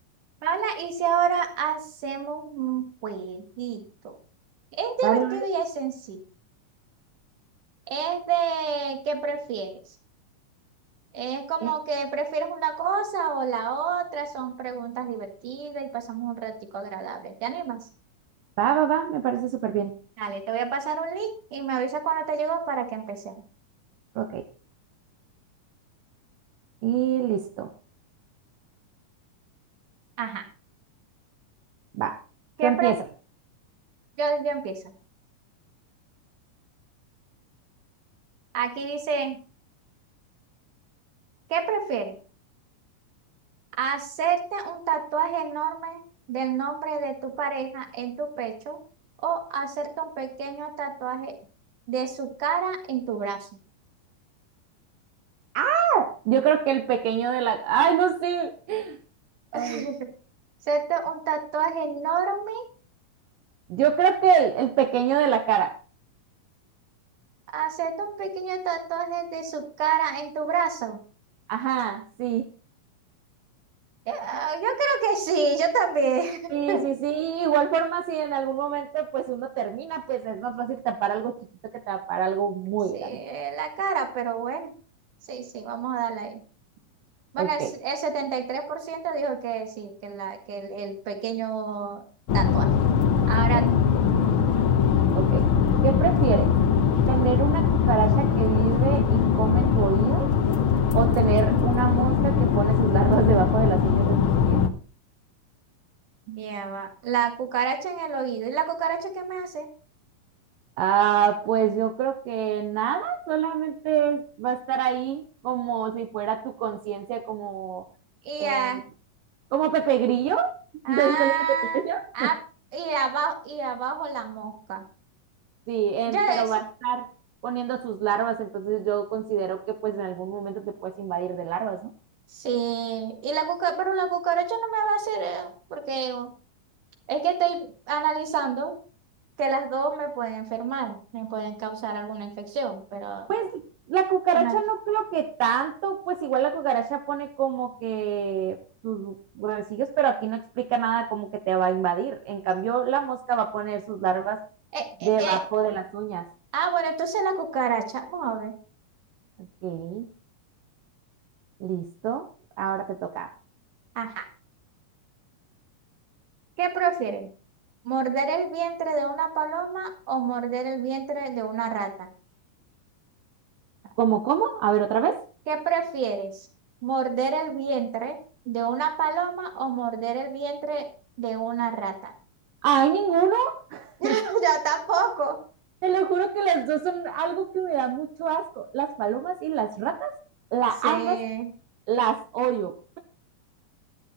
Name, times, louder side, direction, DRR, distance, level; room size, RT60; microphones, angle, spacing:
voice 1, 0.4-4.1 4.7-6.2 7.9-9.8 11.1-17.9 20.2-23.4 30.2-30.4 32.6-32.9 34.2-34.8 38.5-39.4 41.5-42.2 43.8-46.0 46.3-48.8 49.2-51.3 51.9-53.5 59.5-60.1 60.7-62.6 67.5-71.0 74.1-76.8 82.9-84.7 85.3-86.4 87.3-92.0 92.3-92.7 93.3-93.7 106.3-109.7 118.3-118.8 120.9-121.8 122.1-122.4 122.7-124.9 126.1-126.5 132.3-136.3 137.1-138.8 139.4-143.3 144.3-144.6 154.7-155.4 156.5-158.5 164.0-164.3 166.6-167.3 167.8-172.1 175.5-176.5 176.8-178.2 178.5-180.8 181.2-182.1 184.0-185.4 190.8-191.5, right 6 dB, 70° right, 6 dB, 3.3 m, -28 dB
voice 2, 5.0-5.4 11.6-11.7 18.6-19.9 24.2-24.4 26.8-27.7 31.9-32.2 32.6-33.0 55.5-59.0 59.5-59.9 63.7-65.7 71.5-72.5 76.5-81.4 81.9-83.2 87.4-87.7 93.5-93.7 95.2-95.4 95.8-96.5 97.1-100.3 100.9-104.2 104.5-104.6 110.8-117.8 118.4-118.8 119.5-120.5 120.9-121.3 121.7-122.3 125.7-127.1 127.4-131.9 143.3-143.6 143.9-148.6 148.8-154.4 155.0-156.2 159.6-160.1 161.6-162.2 162.6-163.3 174.0-175.2 182.6-184.2 185.8-190.1 190.5-191.2 191.9-193.0, right 9 dB, 90° right, 7 dB, 2.6 m, -25 dB
sound 1, 92.3-104.7, left 7 dB, 85° left, 1.1 m, -21 dB
13.0 x 10.5 x 4.2 m, 0.36 s
omnidirectional pair, 3.8 m